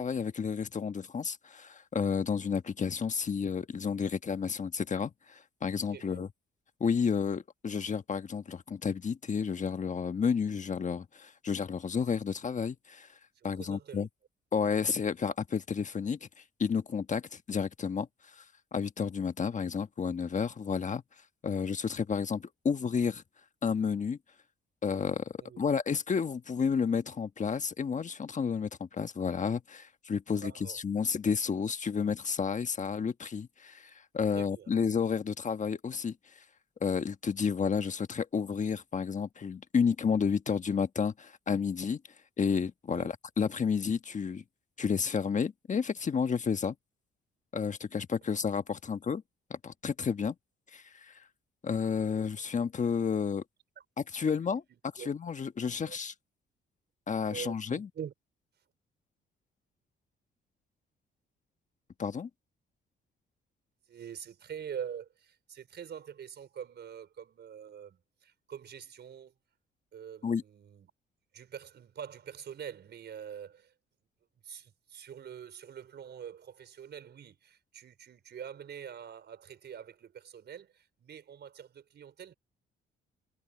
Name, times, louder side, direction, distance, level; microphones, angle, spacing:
voice 1, 0.0-6.3 6.8-13.1 13.4-14.1 14.5-16.3 16.6-18.1 18.3-18.4 18.7-21.0 21.4-23.2 23.6-24.2 24.8-30.5 30.8-36.1 36.8-42.0 42.4-44.4 44.8-46.7 47.5-49.2 49.5-50.3 50.7-51.2 51.6-53.4 54.0-54.6 54.9-56.1 57.1-57.9 62.0-62.3 70.2-70.4, left 6 dB, 40° left, 1.3 m, -31 dB
voice 2, 5.9-6.3 13.3-14.1 25.4-25.6 30.4-30.8 34.3-34.7 42.9-43.1 52.0-52.4 53.8-53.9 54.9-55.1 55.9-56.0 57.2-58.1 63.9-69.3 69.9-70.9 71.3-73.7 74.4-82.3, right 8 dB, 60° right, 5.1 m, -45 dB
cardioid pair, 90°, 20 cm